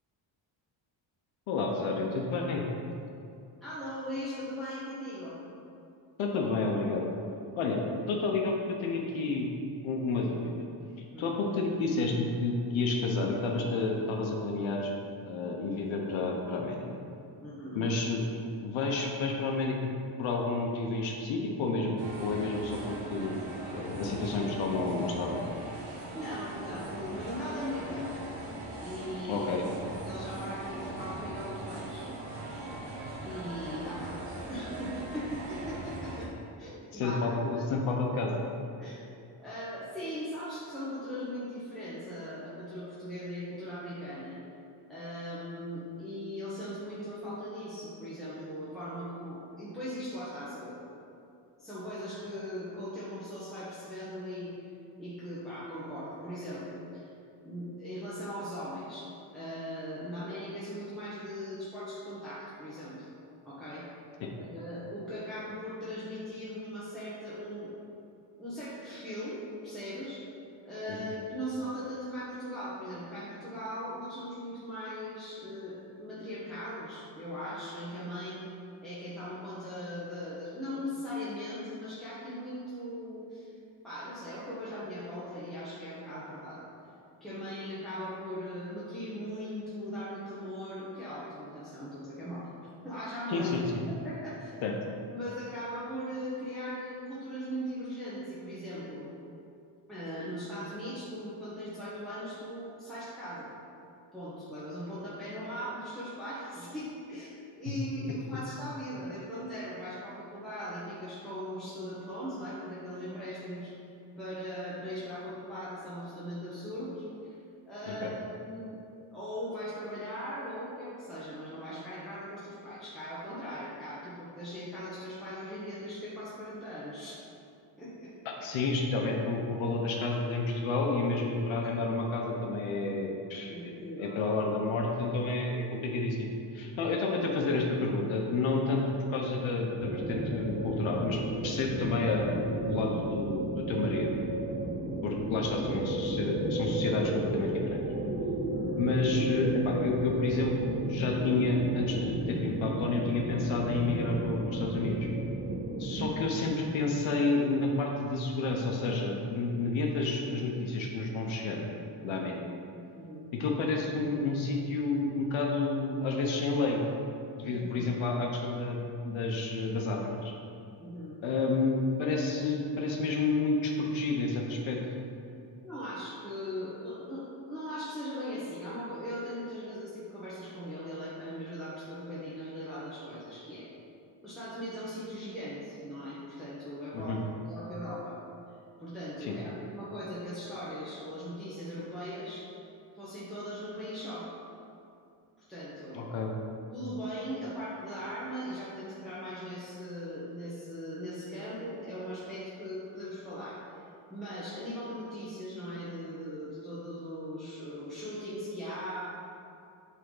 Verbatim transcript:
Olá, Rosário, tudo bem? Alô, Luís, tudo bem e contigo? Está tudo bem, obrigado. Olha, estou-te a ligar porque eu tenho aqui um- uma dúvida. Tu há Hum. pouco tempo disseste que te ias casar e que estavas a, estavas a planear ah, ir viver para, para a América. Uhum. Mas eh, vais, vais para a América por algum motivo em específico ou mesmo, ou é mesmo só porque ah, a situação em Portugal não, não está bem? Não, não, o meu namorado é americano Ok, e ele já mora aqui em Portugal tem alguns anos. E não, pronto. sente Vá. falta, sente falta de casa. Ah, sim, sabes que são culturas muito diferentes, a, a cultura portuguesa e a cultura americana. Um, e ele sente muito a falta disso, por exemplo, a forma como. E depois isto lá está, são coisas que com o tempo uma pessoa se vai percebendo e, e que, pá, concordo. Por exemplo, em relação aos homens, uh, na América são muito mais de desportos de contacto, por exemplo, ok? Sim, Uh, o que acaba por transmitir uma certa, um, um certo perfil, percebes? uhum, Uh, que não se nota tanto cá em Portugal. Por exemplo, cá em Portugal nós somos muito mais uh, matriarcados, eu acho, em que a mãe é quem toma conta da- das. Não necessariamente, mas que há aqui muito. Pá, não sei, é o que eu vejo à minha volta e acho que é um bocado verdade. Que a mãe acaba por uh, nutrir muito, dar muito amor, o que é ótimo, atenção, não estou a dizer que é mau. Haja sim, amor, sim, sim, certo. mas acaba por uh, criar uh, culturas muito divergentes. E, por exemplo, Uh, nos Estados Unidos, tu, quando tens dezoito anos, tu sais de casa. Ponto. Levas um pontapé no rabo dos teus pais e, e, e fazes-te à vida. Depois, whatever, vais para a faculdade e ficas com os student loans, não é? Portanto, aqueles empréstimos para, para ires para a faculdade que são absolutamente absurdos. Ok. Um, ou vais trabalhar, ou o que quer que seja, mas não vais ficar em casa com os teus pais. Cá é ao contrário. Cá, tu para poder sair de casa dos teus pais hoje em dia tens de ter quase quarenta anos. Ah, sim, especialmente o, o valor das casas em Portugal e mesmo para arrendar uma casa também é, é Impossível. pela hora da morte, então é, é complicadíssimo. Não, eu estava-te a fazer esta pergunta, não tanto por causa da, da vertente cultural, mas percebo também a- o lado do, do teu marido, porque lá está, são, socie- são sociedades completamente diferentes. Uhum. Mas, eh, epá, eu, eu, por exemplo, já tinha, antes de ter vindo para a Polónia, eu tinha pensado em emigrar para, o- para os Estados Unidos. Só que eu sempre pensei na parte da segurança, ou seja, me- mediante as, as notícias que nos vão chegando da América, Uhum. aquilo parece um, um sítio um bocado, às vezes, sem lei, devido, por exemplo, à, à questão da- das, das armas. Uhum. Ahm, parece, parece mesmo muito desprotegido em certo aspecto. Não acho que não, não, não acho que seja bem assim. Há uma, co- eu tenho muitas vezes esse tipo de conversas com ele e ele é que também me ajuda a perceber um bocadinho a realidade das coisas, que é os Estados Unidos é um sítio gigante, não é? Portanto, é quase Uhum, maior que a Europa. Portanto, sim, era a mesma coisa que as histórias ou as notícias europeias fossem todas num país só. Portanto, ok, tudo bem, a parte da arma, e já podemos entrar mais nesse, nesse, nesse campo, é um aspecto que, que podemos falar. Mas a nível de notícias, não é? De, de, de todos os, os shootings que há,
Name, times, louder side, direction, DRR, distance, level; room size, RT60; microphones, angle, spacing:
voice 1, 1.5-2.6 6.2-7.1 7.6-9.5 9.8-10.7 11.2-14.9 15.3-16.8 17.7-18.2 18.6-19.8 20.2-23.4 23.7-25.4 29.3-29.6 36.9-38.4 64.2-64.3 93.3-93.6 94.6-94.7 117.9-118.1 128.4-133.5 134.0-136.3 136.5-144.1 145.0-147.9 148.8-155.0 155.8-161.7 162.0-162.4 163.3-166.8 167.4-170.3 171.2-174.8 186.9-187.2 189.2-189.3 195.9-196.3, left 3 dB, 75° left, 0 dB, 0.9 m, -30 dB
voice 2, 3.6-5.4 11.1-11.4 17.4-17.9 26.1-28.2 28.8-29.5 30.0-32.1 33.2-36.3 36.6-37.7 38.8-39.0 39.4-44.3 44.9-50.9 51.6-54.6 55.0-57.1 57.4-59.1 59.3-63.1 63.4-63.8 64.4-67.8 68.4-70.2 70.6-78.5 78.8-83.5 83.8-86.6 87.2-92.5 92.8-93.5 93.9-94.7 95.1-99.1 99.9-103.5 104.1-107.3 107.6-113.7 114.2-117.4 117.7-118.8 119.1-127.2 127.8-128.1 133.5-134.1 148.5-148.9 162.9-163.2 167.5-167.9 170.8-171.2 175.6-183.7 184.2-188.1 188.8-192.4 192.9-194.3 195.5-196.0 196.7-209.0, equal, ahead, -11 dB, 1.2 m, -39 dB
sound 1, 22.0-36.2, right 2 dB, 60° right, 1.3 m, -40 dB
sound 2, 139.8-156.2, right 2 dB, 20° right, 0.4 m, -33 dB
8.3 x 3.5 x 3.9 m, 2.5 s
cardioid pair, 135°, 47 cm